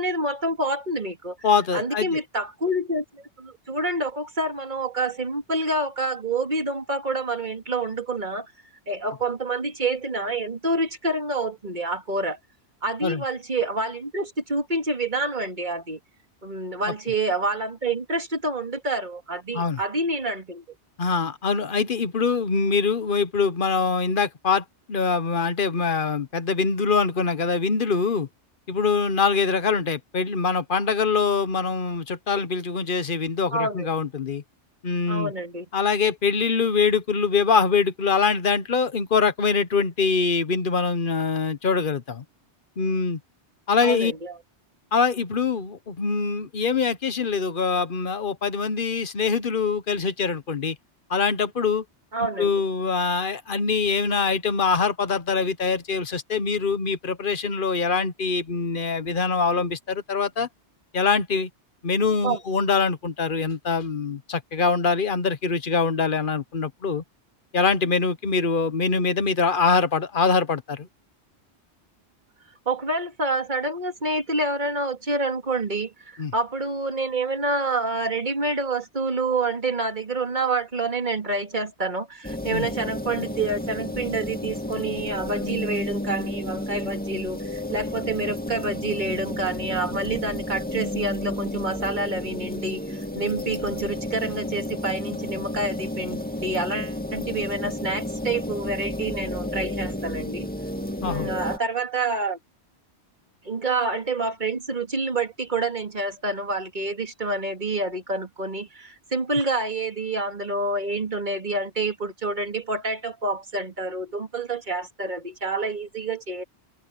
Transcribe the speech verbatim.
అనేది మొత్తం పోతుంది మీకు. పోతది. అందుకే అయితే మీరు తక్కువది చేసినప్పుడు చూడండి ఒక్కొక్కసారి మనం ఒక సింపుల్‌గా ఒక గోబీ దుంప కూడా మనం ఇంట్లో వండుకున్నా ఎ కొంతమంది చేతిన ఎంతో రుచికరంగా అవుతుంది ఆ కూర. అది అవునండి. వాళ్ళు చే వాళ్ళ ఇంట్రెస్ట్ చూపించే విధానం అండి అది. హ్మ్. వాళ్ళు ఓకే. చే వాళ్ళంత ఇంట్రెస్ట్‌తో వండుతారు. అది, అవును. అది నేనంటుంది. ఆ! అవును. అయితే ఇప్పుడు మీరు ఇప్పుడు మనం ఇందాక పార్ట్ ఆహ్, అంటే మ పెద్ద విందులు అనుకున్నాం కదా! విందులు ఇప్పుడు నాలుగు, ఐదు రకాలుంటాయి. పెళ్లి మన పండగల్లో మనం చుట్టాలను పిలుచుకొని చేసే విందు ఒక అవును. రకంగా ఉంటుంది. హ్మ్. అవునండి. అలాగే పెళ్ళిళ్ళు, వేడుకలు, వివాహ వేడుకలు అలాంటి దాంట్లో ఇంకో రకమైనటువంటి విందు మనం ఆహ్, చూడగలుగుతాం. హ్మ్. అలాగే ఈ అవునండి. అవును. అలా ఇప్పుడు హ్మ్, ఏమి అకేషన్ లేదు. ఒక హ్మ్, ఓ పది మంది స్నేహితులు కలిసొచ్చారనుకోండి. అలాంటప్పుడు ఇప్పుడు అవునండి. ఆహ్, అన్నీ ఏమైనా ఐటెమ్ ఆహార పదార్థాలవి తయారు చేయాల్సొస్తే మీరు మీ ప్రిపరేషన్‌లో ఎలాంటి హ్మ్, ఆహ్, విధానం అవలంబిస్తారు? తర్వాత ఎలాంటి మెనూ ఓహ్! వండాలనుకుంటారు? ఎంత హ్మ్, చక్కగా ఉండాలి, అందరికీ రుచిగా ఉండాలి అని అనుకున్నప్పుడు ఎలాంటి మెనూకి మీరు మెనూ మీద మీరు ఆహారపడ ఆధారపడతారు? ఒకవేళ స సడెన్‌గా స్నేహితులు ఎవరైనా వచ్చారనుకోండి, హ్మ్. అప్పుడు నేనేమైనా ఆహ్, రెడీమేడ్ వస్తువులు అంటే నా దగ్గర ఉన్న వాటిలోనే నేను ట్రై చేస్తాను. ఏమైనా శనగపండు తి శనగపిండి అది తీసుకొని ఆ బజ్జీలు వేయడం కానీ, వంకాయ బజ్జీలు, లేకపోతే మిరపకాయ బజ్జీలేయడం కానీ, ఆహ్, మళ్ళీ దాన్ని కట్ చేసి అందులో కొంచెం మసాలాలవి నిండి, నింపి కొంచెం రుచికరంగా చేసి పైనుంచి నిమ్మకాయ అది పిండి అలాంటివి ఏమైనా స్నాక్స్ టైపు వెరైటీ నేను ట్రై చేస్తానండి. ఓహో! హ్మ్. ఆ తర్వాత ఇంకా అంటే మా ఫ్రెండ్స్ రుచుల్ని బట్టి కూడా నేను చేస్తాను. వాళ్ళకేదిష్టం అనేది అది కనుక్కొని, సింపుల్‌గా అయ్యేది అందులో ఏంటునేది అంటే ఇప్పుడు చూడండి పొటాటో పాప్స్ అంటారు. దుంపలతో చేస్తారది. చాలా ఈజీగా చే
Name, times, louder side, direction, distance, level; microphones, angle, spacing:
voice 1, 0.0-1.4 1.7-8.5 8.9-12.4 12.8-16.0 16.4-20.6 33.5-33.9 35.1-35.7 43.8-44.4 52.1-52.5 62.2-62.4 72.7-100.5 101.1-102.4 103.4-116.4, right 2 dB, 40° right, 2.7 m, -28 dB
voice 2, 1.4-2.2 13.0-13.2 19.5-19.8 21.0-28.3 28.7-34.4 34.8-35.3 35.7-42.2 42.8-43.2 43.7-44.1 44.9-50.7 51.1-51.8 52.4-60.5 60.9-61.5 61.8-67.0 67.5-70.9 76.2-76.3 82.5-82.7 101.0-101.3, left 5 dB, 50° left, 1.2 m, -24 dB
sound 1, 82.2-101.6, left 1 dB, 10° left, 2.4 m, -31 dB
omnidirectional pair, 1.2 m